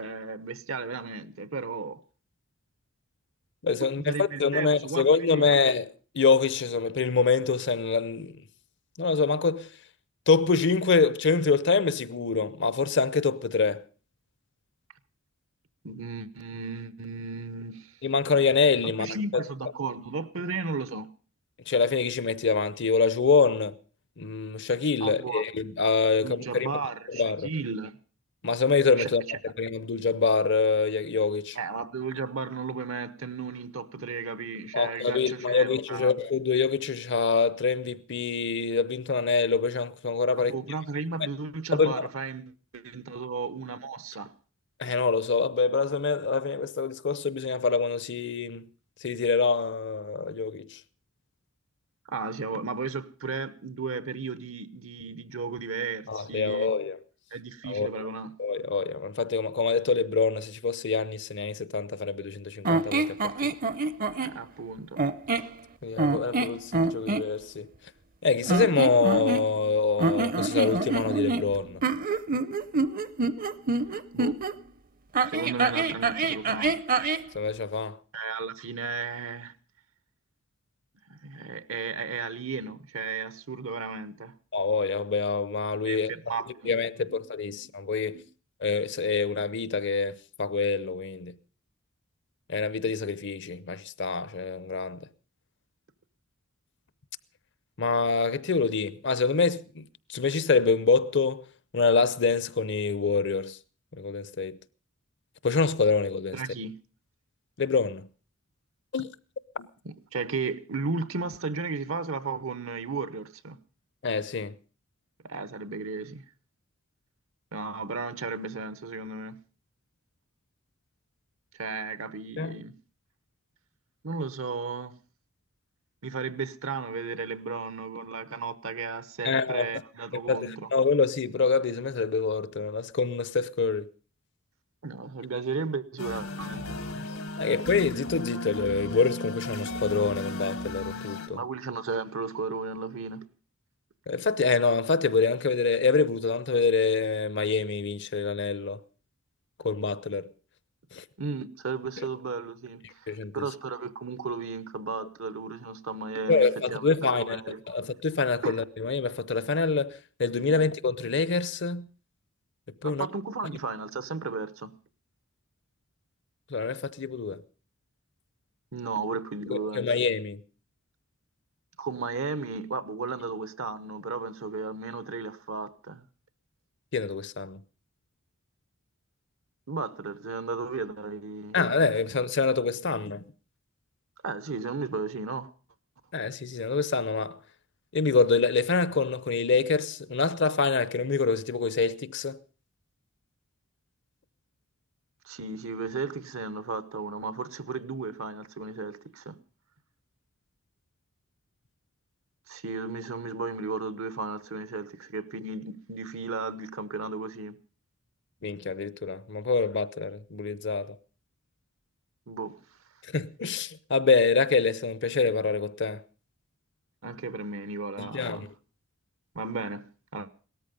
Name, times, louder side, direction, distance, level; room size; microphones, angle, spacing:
voice 1, 0.0-2.0 4.0-5.1 5.3-5.5 15.8-17.9 19.0-21.1 25.0-25.4 26.2-27.9 29.0-29.4 31.5-36.1 40.4-44.3 52.1-56.7 57.3-58.3 64.2-65.0 74.1-74.4 75.3-76.8 78.1-79.5 81.1-84.4 85.8-86.8 87.1-87.2 87.5-87.6 88.1-88.2 106.3-106.7 109.8-113.6 115.2-116.2 117.5-119.4 121.5-122.8 124.0-125.0 126.0-130.7 134.8-136.8 141.3-143.2 151.2-157.8 158.4-158.6 160.5-160.6 162.8-164.8 168.7-169.9 171.8-176.0 179.7-181.6 184.2-185.5 195.3-199.4 202.5-207.6 212.3-212.6 217.0-218.5 219.3-220.3, right 4 dB, 75° right, 1.0 m, -34 dB
voice 2, 3.6-5.9 6.1-8.4 9.0-9.7 10.3-13.8 18.0-19.4 21.7-23.7 24.2-26.7 27.1-27.5 28.4-29.2 29.6-31.6 34.7-40.6 41.7-42.1 44.8-48.7 49.0-50.8 56.1-57.0 57.7-57.9 58.4-63.5 65.8-67.7 68.2-71.8 77.3-78.0 84.5-86.1 86.6-88.2 88.6-91.4 92.5-95.1 97.8-101.4 101.7-103.6 103.9-104.6 105.4-106.4 107.6-108.1 108.9-109.1 109.6-109.7 114.0-114.6 122.4-122.6 129.2-129.7 130.3-133.9 137.4-141.4 144.1-148.8 149.6-150.3 150.9-151.0 152.0-152.1 153.1-153.5 156.3-157.4 157.7-161.9 162.8-163.1 166.5-167.4 169.5-170.4 176.9-177.6 181.5-183.2 186.1-187.4 187.9-192.4 208.4-211.0 213.1-216.0 218.0-218.5, left 4 dB, 60° left, 0.7 m, -25 dB
sound 1, 62.6-64.4 65.0-65.5 66.0-67.3 68.4-69.7 70.0-74.5 75.1-77.3, right 3 dB, 40° right, 0.7 m, -26 dB
sound 2, 136.0-141.3, left 2 dB, 85° left, 2.3 m, -35 dB
18.0 x 13.5 x 5.3 m
head